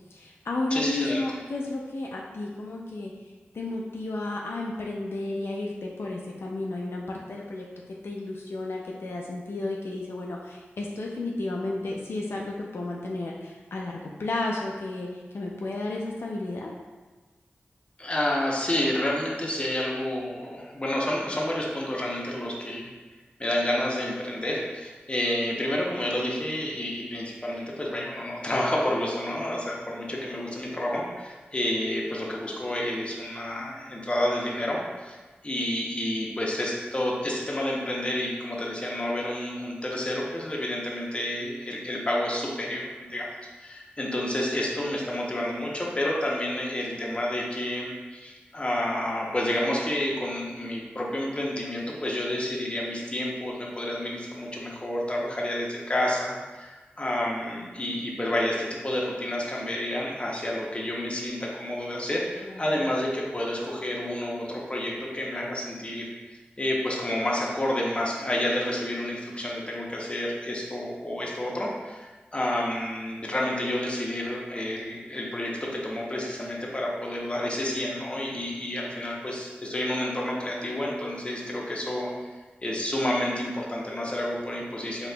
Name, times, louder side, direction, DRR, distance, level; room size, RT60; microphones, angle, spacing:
voice 1, 0.1-3.1 3.5-7.7 8.0-16.7 62.4-62.7, left 2 dB, 75° left, -2 dB, 0.4 m, -32 dB
voice 2, 0.7-1.2 18.0-22.9 23.4-35.2 35.4-43.3 43.6-66.1 66.6-82.1 82.6-85.1, left 1 dB, 30° left, -3 dB, 0.7 m, -29 dB
4.1 x 2.8 x 2.2 m, 1.3 s
wide cardioid pair, 70°, 4 cm